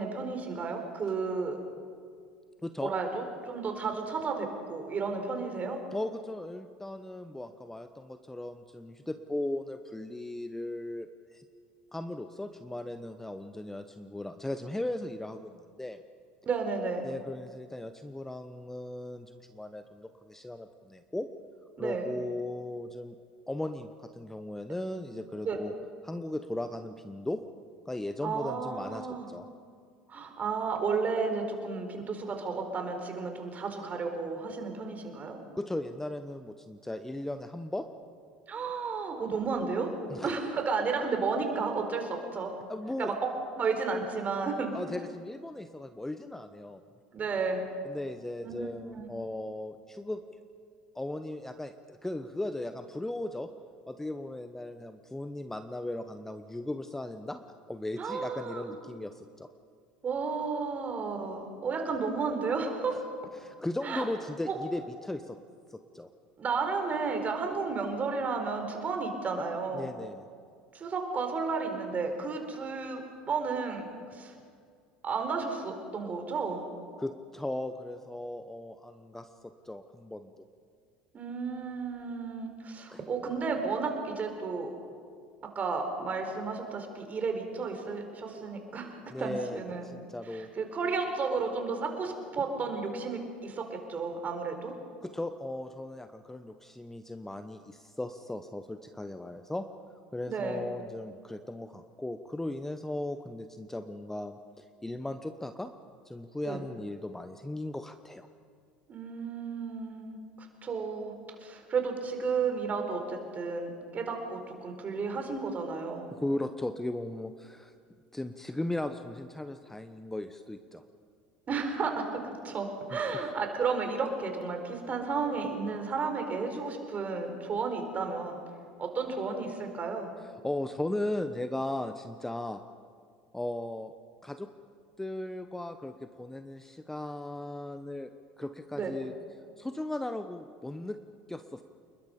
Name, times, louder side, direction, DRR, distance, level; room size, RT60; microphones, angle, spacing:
voice 1, 0.0-1.6 2.8-5.8 16.5-17.0 21.8-22.1 25.4-25.6 28.2-29.3 30.1-35.4 38.5-39.9 40.2-42.6 43.0-43.1 43.6-44.7 47.1-47.6 48.4-48.7 48.9-49.1 58.0-58.7 60.0-63.0 63.8-64.0 64.5-64.6 66.4-69.9 70.7-73.8 74.1-74.3 75.0-76.7 81.1-84.7 85.5-89.9 90.3-94.7 100.3-100.6 106.4-106.6 108.9-111.1 111.4-116.1 121.5-128.4 128.8-130.1 138.8-138.9, right 4 dB, 35° right, 4 dB, 4.4 m, -32 dB
voice 2, 5.9-11.4 11.9-16.0 17.0-21.3 21.8-23.2 23.5-25.7 26.0-27.4 27.9-29.5 35.5-37.8 40.1-40.4 42.7-43.1 44.7-46.8 47.8-50.2 50.9-53.5 53.9-57.4 57.7-59.5 62.9-63.0 63.3-65.4 65.7-66.1 69.7-70.3 77.0-80.3 82.9-83.0 89.1-90.5 95.0-99.6 100.1-105.7 106.0-108.3 116.1-117.7 118.1-120.8 122.9-123.0 130.2-132.6 133.3-133.9 134.2-134.5 135.0-138.1 138.4-139.1 139.6-141.0 141.3-141.6, left 1 dB, 10° left, 9 dB, 1.0 m, -37 dB
29.0 x 21.0 x 5.4 m, 2.2 s
figure-of-eight pair, 70°, 5 cm